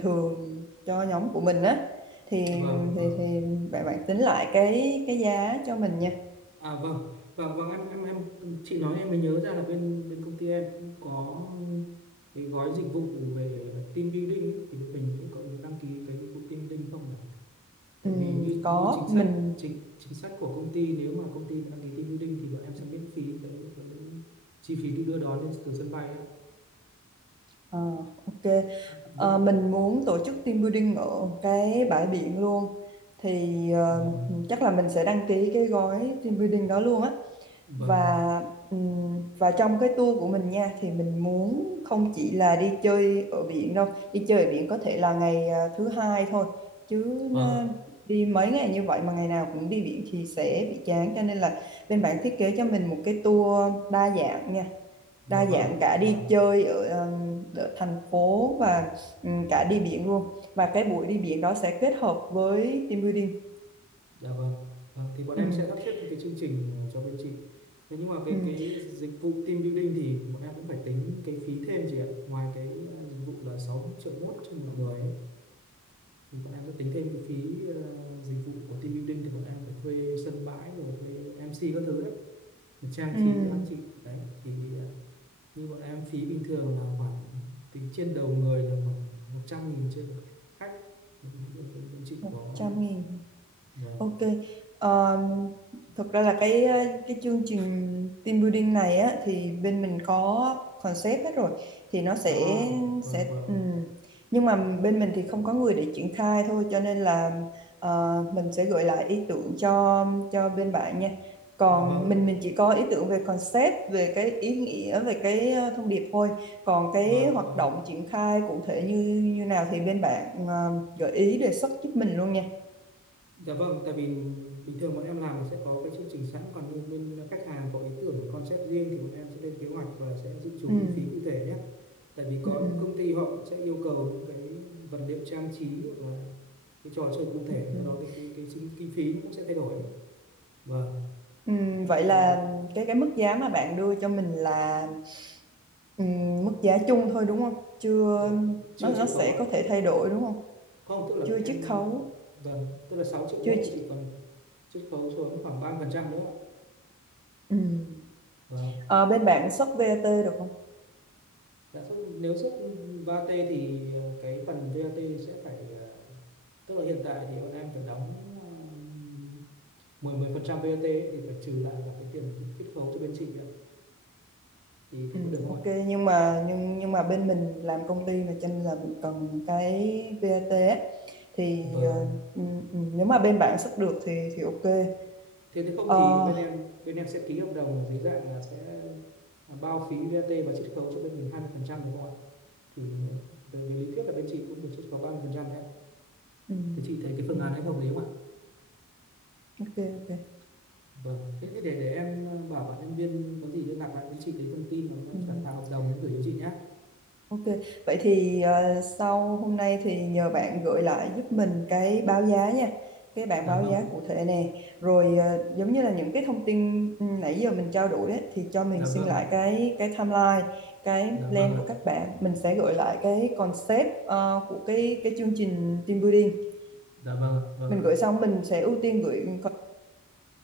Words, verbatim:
thường cho nhóm của mình á, thì vâng, thì, vâng. thì bạn bạn tính lại cái cái giá cho mình nha. À vâng, vâng, vâng, em, em, em, chị nói em mới nhớ ra là bên bên công ty em cũng có cái gói dịch vụ về team building ấy, thì mình cũng có đăng ký cái dịch vụ team building không nhỉ? Tại vì như, ừ, có như chính sách, mình chính, chính sách của công ty, nếu mà công ty đăng ký team building thì bọn em sẽ miễn phí cái, cái chi phí đi đưa đón lên từ sân bay ấy. À, ok, à, mình muốn tổ chức team building ở cái bãi biển luôn, thì uh, chắc là mình sẽ đăng ký cái gói team building đó luôn á. Vâng. Và um, và trong cái tour của mình nha, thì mình muốn không chỉ là đi chơi ở biển đâu, đi chơi ở biển có thể là ngày uh, thứ hai thôi, chứ vâng. uh, đi mấy ngày như vậy mà ngày nào cũng đi biển thì sẽ bị chán, cho nên là bên bạn thiết kế cho mình một cái tour đa dạng nha, đa vâng. dạng cả đi chơi ở, ở thành phố và um, cả đi biển luôn, và cái buổi đi biển đó sẽ kết hợp với team building. Dạ vâng, vâng. Thì bọn ừ. em sẽ sắp xếp cái chương trình cho bên chị. Thế nhưng mà cái, ừ. cái dịch vụ team building thì bọn em cũng phải tính cái phí thêm chị ạ, ngoài cái dịch vụ là sáu triệu mốt cho một người ấy, thì bọn em sẽ tính thêm cái phí uh, dịch vụ của team building, thì bọn em phải thuê sân bãi rồi thuê em xê các thứ đấy, trang trí ừ. cho anh chị đấy. Thì uh, như bọn em phí bình thường là khoảng tính trên đầu người là khoảng một trăm nghìn trên một khách. Bên chị có một trăm nghìn. Vâng. Ok. Um, thực ra là cái cái chương trình team building này á, thì bên mình có concept hết rồi, thì nó sẽ oh, sẽ vâng, vâng. Um, nhưng mà bên mình thì không có người để triển khai thôi, cho nên là uh, mình sẽ gửi lại ý tưởng cho cho bên bạn nha. Còn vâng. mình mình chỉ có ý tưởng về concept, về cái ý nghĩa, về cái thông điệp thôi. Còn cái vâng. hoạt động triển khai cụ thể như như nào thì bên bạn uh, gợi ý đề xuất giúp mình luôn nha. Dạ vâng, tại vì bình thường bọn em làm sẽ có cái chương trình sẵn, còn như bên khách hàng có ý tưởng concept riêng thì bọn em sẽ lên kế hoạch và sẽ dự trù ừ. phí cụ thể nhé. Tại vì có ừ. công ty họ sẽ yêu cầu những cái vật liệu trang trí hoặc là cái trò chơi cụ thể, ừ. đó cái cái, cái kinh phí cũng sẽ thay đổi. Vâng. Ừ, vậy là cái cái mức giá mà bạn đưa cho mình là um, mức giá chung thôi đúng không? Chưa, chưa nó nó sẽ có thể thay đổi đúng không? Không, tức là chưa chiết khấu. Vâng, tức là sáu triệu chưa chỉ còn chiết khấu xuống khoảng ba mươi phần trăm nữa. Ừ. Vâng. À, bên bạn xuất vê a tê được không? Dạ, nếu xuất vê a tê thì cái phần vê a tê sẽ phải, tức là hiện tại thì bọn em phải đóng mười phần trăm vê a tê thì phải trừ lại vào cái tiền chiết khấu cho bên chị ạ. Thì, thì ừ, được ok, rồi. nhưng mà nhưng nhưng mà bên mình làm công ty mà cho nên là mình cần cái vê a tê á, thì vâng. uh, nếu mà bên bạn xuất được thì thì ok. Thế thì không thì uh, bên em bên em sẽ ký hợp đồng dưới dạng là sẽ bao phí vê a tê và chiết khấu cho bên mình hai mươi phần trăm đúng không ạ? Thì về, về lý thuyết là bên chị cũng được chiết khấu ba mươi phần trăm đấy. Ừ. Thì chị thấy cái phương án ấy hợp lý không ạ? Ok ok. Vâng, thế thì để để em bảo bạn nhân viên có gì liên lạc lại với chị lấy thông tin và ừ. soạn thảo hợp đồng gửi cho chị nhé. Ok, vậy thì uh, sau hôm nay thì nhờ bạn gửi lại giúp mình cái báo giá nha, cái bảng báo à, giá cụ thể này, rồi uh, giống như là những cái thông tin nãy giờ mình trao đổi ấy, thì cho mình xin lại cái cái timeline, cái plan của các bạn, mình sẽ gửi lại cái concept uh, của cái cái chương trình team building. Dạ vâng, vâng. Mình gửi xong mình sẽ ưu tiên gửi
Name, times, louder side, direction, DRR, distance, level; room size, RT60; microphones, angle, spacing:
voice 1, 0.0-1.9 2.3-6.2 18.0-19.5 27.7-32.7 33.2-37.1 37.8-46.5 46.9-47.7 48.1-54.7 55.3-60.3 60.6-63.3 65.4-65.6 68.3-68.5 83.1-83.7 92.2-92.3 92.6-93.2 94.0-94.5 94.8-95.5 96.0-103.9 104.3-107.5 107.8-111.2 111.6-122.5 130.7-131.1 132.5-132.8 137.5-138.0 141.5-145.4 146.0-150.4 151.3-152.1 153.5-153.6 157.5-158.1 158.9-160.5 175.1-175.4 175.6-184.9 185.9-186.4 196.5-196.8 197.3-197.5 199.6-200.2 205.1-205.4 207.3-212.7 213.2-226.4 227.7-229.5, right 2 dB, 20° right, 8 dB, 0.5 m, -26 dB
voice 2, 2.5-3.2 6.6-7.1 7.4-11.8 12.3-17.2 18.0-19.3 19.6-24.2 24.6-26.3 29.1-29.3 33.9-34.2 37.7-38.1 47.3-47.6 55.3-55.7 56.0-56.2 64.2-64.7 65.0-67.4 67.9-75.1 76.3-82.1 82.8-85.0 85.5-90.2 90.6-90.8 91.2-92.8 93.8-94.1 97.6-97.7 102.3-102.8 103.0-103.5 111.7-112.1 117.0-117.7 123.4-131.6 132.2-136.4 136.8-139.9 140.7-141.0 141.8-142.4 148.2-149.4 150.9-152.0 152.4-154.1 154.7-156.3 158.5-158.8 161.7-166.2 166.7-169.4 170.0-173.5 174.9-175.6 181.6-182.1 185.5-189.0 189.5-192.1 192.8-193.2 193.4-195.6 196.7-198.1 200.9-206.6 213.4-213.8 218.7-219.2 221.1-221.6 227.0-227.8, equal, 55° right, 5 dB, 1.0 m, -33 dB
9.3 x 6.6 x 4.1 m, 1.1 s
head